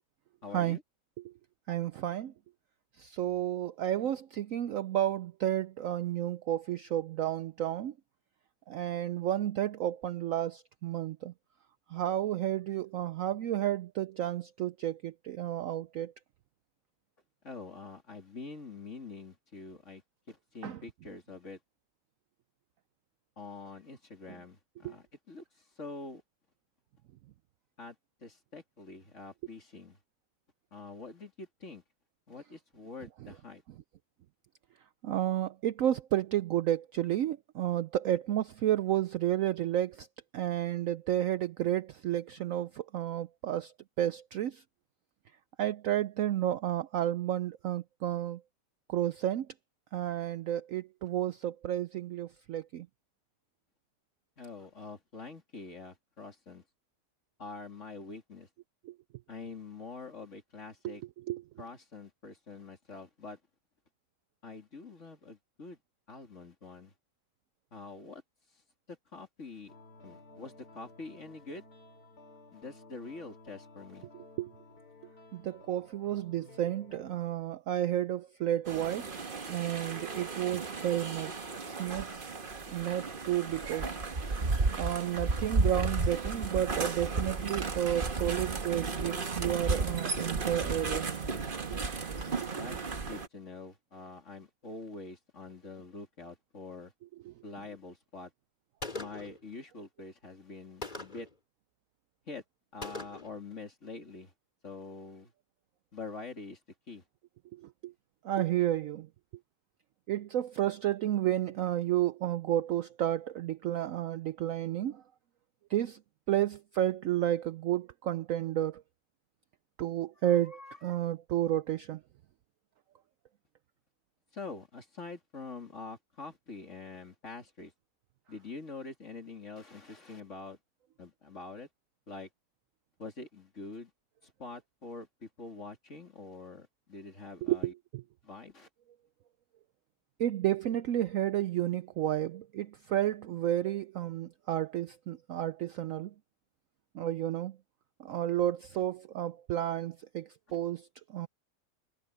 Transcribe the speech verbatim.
How are you? Hi, I'm fine. So I was thinking about that uh, new coffee shop downtown and one that opened last month. How had you uh, have you had the chance to check it uh, out yet? Oh, uh, I've been meaning to. I keep seeing pictures of it on Instagram. Uh, it looks so aesthetically uh, pleasing. Uh, what did you think? What is worth the hype? Uh, it was pretty good actually. Uh, the atmosphere was really relaxed and they had a great selection of uh, past pastries. I tried the no, uh, almond uh, co- croissant and uh, it was surprisingly flaky. Oh, uh, flanky uh, croissants are my weakness. I'm more of a classic croissant person myself, but I do love a good almond one. Uh, what's the coffee? I mean, was the coffee any good? That's the real test for me. The coffee was decent. Uh, I had a flat white and it was well made. Smooth, not too bitter. Uh, nothing groundbreaking, but uh, definitely a solid choice if you are uh, in the area. That's good to know. Uh, I'm always on the lookout for reliable spot. My usual place has been a bit hit uh, or miss lately, so variety is the key. I hear you. It's a frustrating when uh, you uh, go to start decli- uh, declining. This place felt like a good contender to add uh, to rotation. So, aside from uh, coffee and pastries, did you notice anything else interesting about about it? Like, was it good spot for people watching, or did it have a vibe? It definitely had a unique vibe. It felt very um, artis- artisanal, uh, you know, uh, lots of uh, plants exposed, uh,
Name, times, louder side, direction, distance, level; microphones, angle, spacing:
voice 1, 0.4-0.8 17.4-20.0 20.3-21.6 23.4-25.4 25.8-26.2 27.8-27.9 28.2-30.0 30.7-31.8 32.3-33.6 54.4-56.6 57.4-58.5 59.3-61.0 61.6-63.4 64.4-65.8 66.1-66.9 67.7-68.2 68.9-69.7 70.0-71.6 72.5-74.1 82.8-83.0 91.7-91.8 92.2-92.8 93.0-96.9 97.4-98.3 98.9-101.3 102.3-102.4 102.7-104.3 104.6-105.3 105.9-106.6 106.9-107.0 120.4-120.8 124.3-127.7 128.3-130.6 131.0-131.7 132.1-132.3 133.0-133.9 134.2-137.7 138.2-138.7 150.5-150.6, left 3 dB, 45° left, 3.3 m, -45 dB
voice 2, 1.7-2.3 3.0-7.9 8.7-11.3 11.9-16.1 20.6-20.8 24.3-24.4 24.8-25.0 35.0-40.1 40.3-43.7 44.0-44.6 45.6-48.4 48.9-49.5 49.9-52.9 58.8-58.9 60.8-61.0 61.3-61.4 74.1-74.5 75.3-79.1 79.5-81.3 81.8-82.1 82.7-83.9 84.8-91.1 91.7-91.8 92.4-92.8 97.3-97.4 107.5-107.9 108.2-109.1 110.1-115.0 115.7-116.0 116.3-118.8 119.8-122.0 137.4-138.0 140.2-146.1 146.9-147.6 148.0-151.3, right 12 dB, 70° right, 0.8 m, -31 dB
sound 1, 69.7-77.2, left 2 dB, 70° left, 4.2 m, -55 dB
sound 2, 78.7-93.3, right 3 dB, 35° right, 1.4 m, -33 dB
Gunshot gunfire, 98.8-99.4 100.8-101.3 102.8-103.4, left 2 dB, 25° left, 3.0 m, -41 dB
omnidirectional pair, 1.8 m